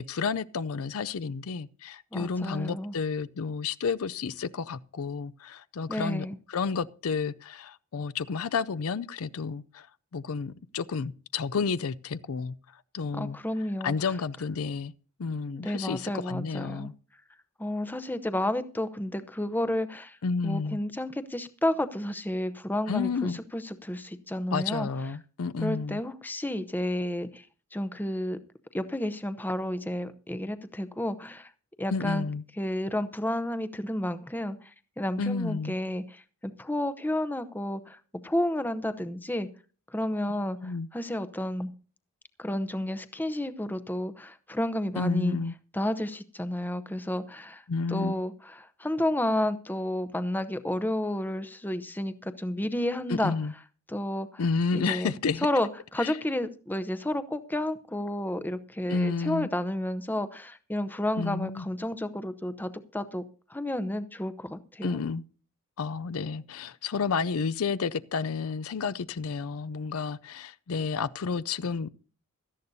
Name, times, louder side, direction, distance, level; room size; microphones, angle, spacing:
voice 1, 0.0-9.9 10.1-13.4 13.8-14.9 15.2-16.9 20.2-20.8 22.9-23.4 24.5-26.0 31.9-32.4 35.2-35.7 40.6-40.9 45.0-45.5 47.7-48.1 53.1-53.5 54.4-55.5 56.0-56.2 58.9-59.5 61.2-61.7 64.8-65.2 65.8-71.9, left 5 dB, 65° left, 0.5 m, -31 dB
voice 2, 2.1-2.9 5.9-6.4 13.1-13.9 15.5-16.9 17.6-20.2 20.4-24.9 25.6-28.4 28.7-31.5 31.8-32.3 32.6-38.0 38.2-39.5 39.9-41.7 42.4-45.4 45.7-53.3 53.9-54.4 54.7-55.1 55.4-63.2 63.5-65.0, left 1 dB, 10° left, 0.7 m, -31 dB
17.5 x 13.0 x 2.7 m
head